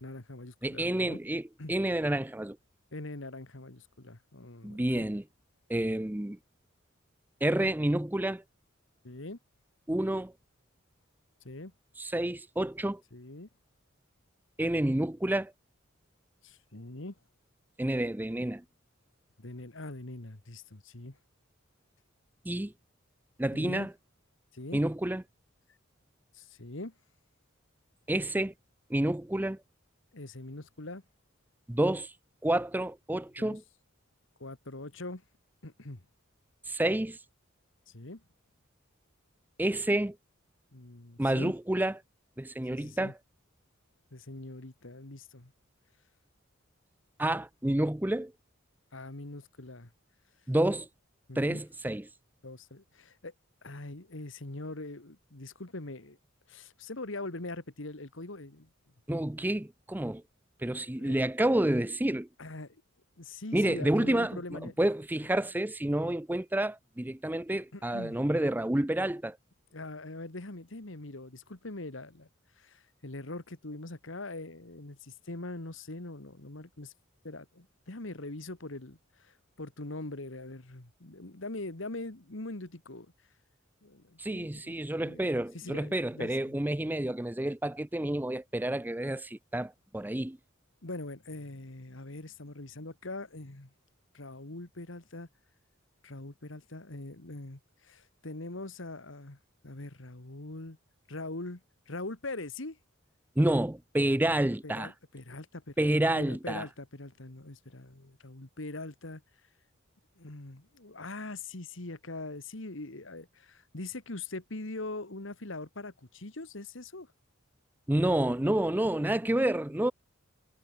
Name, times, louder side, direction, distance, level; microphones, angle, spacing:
voice 1, 0.0-1.2 1.6-1.7 2.9-5.1 9.0-9.4 11.4-11.7 13.1-13.5 16.4-17.1 19.4-21.2 23.5-23.9 24.5-24.8 26.3-26.9 30.1-31.0 33.4-33.6 34.4-35.2 35.6-36.0 37.9-38.2 40.7-41.5 42.7-43.1 44.1-45.5 48.9-49.9 51.3-51.6 52.4-53.3 53.6-56.2 56.5-58.7 61.0-61.2 62.4-62.8 63.2-64.7 67.7-68.2 69.7-72.3 72.6-76.9 77.2-83.1 83.8-84.7 85.0-86.6 90.8-93.7 94.1-95.3 96.0-99.4 99.6-100.8 101.1-101.6 101.9-102.8 104.6-105.7 106.2-109.2 110.2-117.1, left 2 dB, 65° left, 1.9 m, -42 dB
voice 2, 0.6-2.6 4.6-5.2 5.7-6.4 7.4-8.4 9.9-10.3 12.0-13.0 14.6-15.5 17.8-18.6 22.5-22.7 23.4-23.9 24.7-25.2 28.1-28.5 28.9-29.6 31.7-32.1 32.4-33.6 36.7-37.2 39.6-40.2 41.2-42.0 42.4-43.2 47.2-48.3 50.5-50.9 51.4-52.1 59.1-60.2 60.6-62.3 63.5-69.4 84.2-90.4 103.4-104.9 105.8-106.6 117.9-119.9, right 1 dB, 10° right, 0.5 m, -29 dB
head